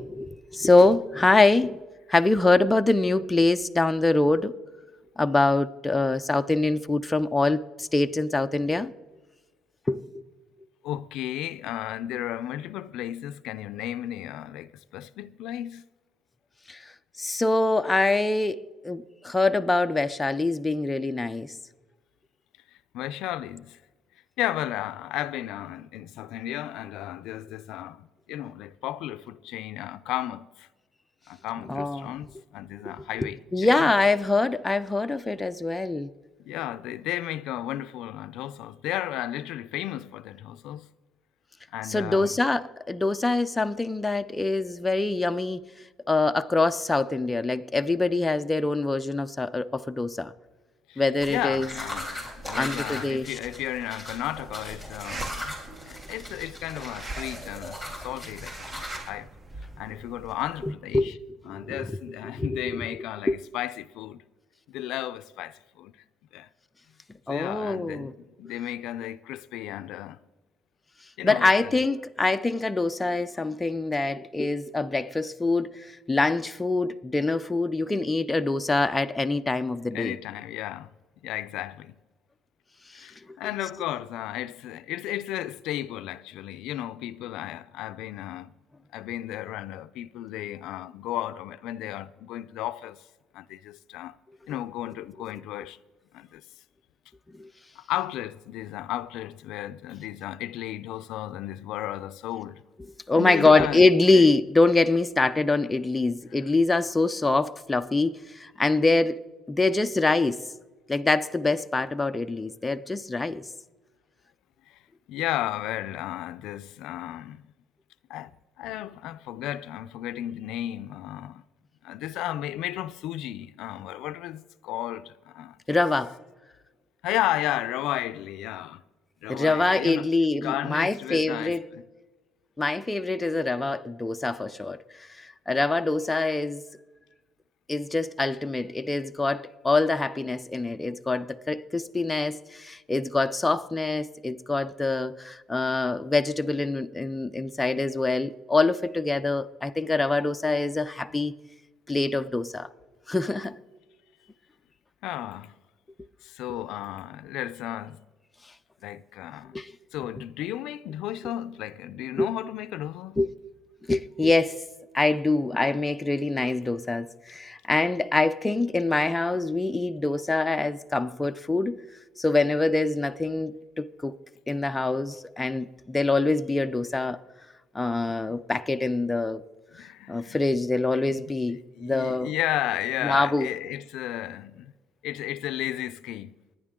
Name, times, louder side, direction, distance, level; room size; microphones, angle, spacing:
voice 1, 0.0-1.8 2.1-4.5 5.2-8.9 9.9-10.0 16.7-16.9 17.2-18.6 18.8-21.5 31.7-32.1 33.2-36.1 41.8-45.6 46.1-50.3 51.0-51.7 52.5-53.4 60.6-62.0 62.4-63.4 67.3-68.1 71.2-80.2 82.9-83.1 97.4-97.5 103.1-110.4 110.9-113.4 125.7-126.2 129.3-131.6 132.6-134.8 135.2-136.6 137.7-151.3 151.9-152.7 153.1-153.6 159.5-159.7 162.1-162.3 163.2-163.3 163.9-164.6 164.9-171.8 172.2-174.1 174.5-177.2 177.7-179.4 180.1-182.3 183.0-183.5, left 3 dB, 10° left, 0.4 m, -24 dB
voice 2, 10.8-15.8 22.7-23.8 24.4-30.7 31.3-33.9 36.4-40.9 41.7-42.3 50.9-55.6 55.8-59.3 59.8-61.1 61.5-64.2 64.7-65.9 66.3-66.5 67.3-70.2 71.2-71.8 79.9-80.9 81.2-82.0 82.9-88.5 88.9-93.1 93.3-94.2 94.5-95.8 96.1-96.4 97.8-102.6 103.2-104.3 114.7-114.8 115.1-117.5 118.1-118.3 118.6-121.4 121.8-125.6 127.0-128.8 129.2-130.1 130.4-131.8 133.7-133.8 155.0-155.5 156.2-158.0 158.8-159.6 159.9-163.2 179.7-180.4 181.5-184.7 185.0-186.4, left 13 dB, 80° left, 0.4 m, -34 dB
sound 1, 51.2-59.0, equal, 10° right, 3.7 m, -39 dB
sound 2, 54.2-60.7, right 2 dB, 25° right, 0.9 m, -42 dB
25.0 x 10.0 x 3.7 m
cardioid pair, 140°, 0 cm